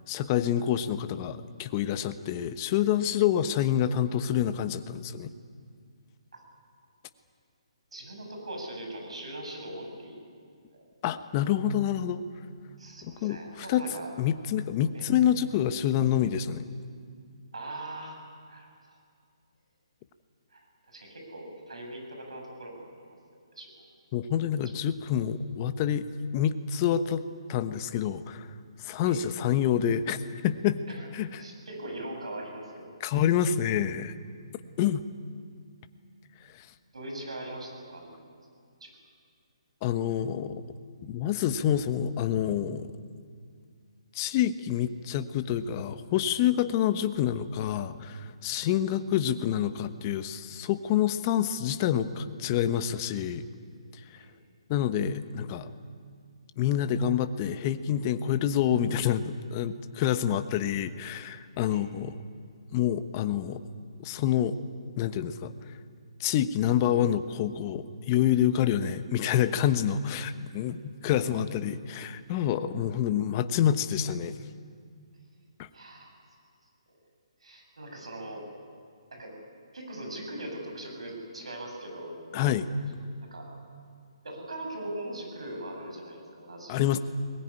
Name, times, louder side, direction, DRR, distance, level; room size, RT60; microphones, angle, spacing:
voice 1, 0.1-5.3 11.0-12.2 13.0-13.9 14.2-16.6 24.1-26.1 26.3-28.5 28.8-30.2 30.4-30.8 31.1-31.4 33.0-34.1 34.8-35.0 36.6-36.7 39.8-40.6 41.0-42.9 44.1-53.5 54.7-55.7 56.6-62.1 62.7-63.6 64.0-64.6 65.0-65.5 66.2-74.3 75.6-75.7 82.3-82.7 86.7-87.0, left 10 dB, 30° left, 11 dB, 1.1 m, -27 dB
voice 2, 7.9-10.3 10.7-10.8 12.8-14.1 14.9-15.1 17.5-18.2 18.5-19.0 20.5-23.2 23.6-23.8 24.7-24.8 29.0-29.2 30.9-31.1 31.4-32.9 36.9-38.3 38.8-38.9 54.1-54.3 61.7-61.9 71.0-71.3 75.7-76.2 77.4-78.5 79.1-79.3 79.7-82.5 83.3-83.5 84.2-86.9, right 1 dB, 80° right, 2 dB, 7.0 m, -41 dB
21.5 x 19.0 x 9.8 m, 2.2 s
hypercardioid pair, 145°, 3 cm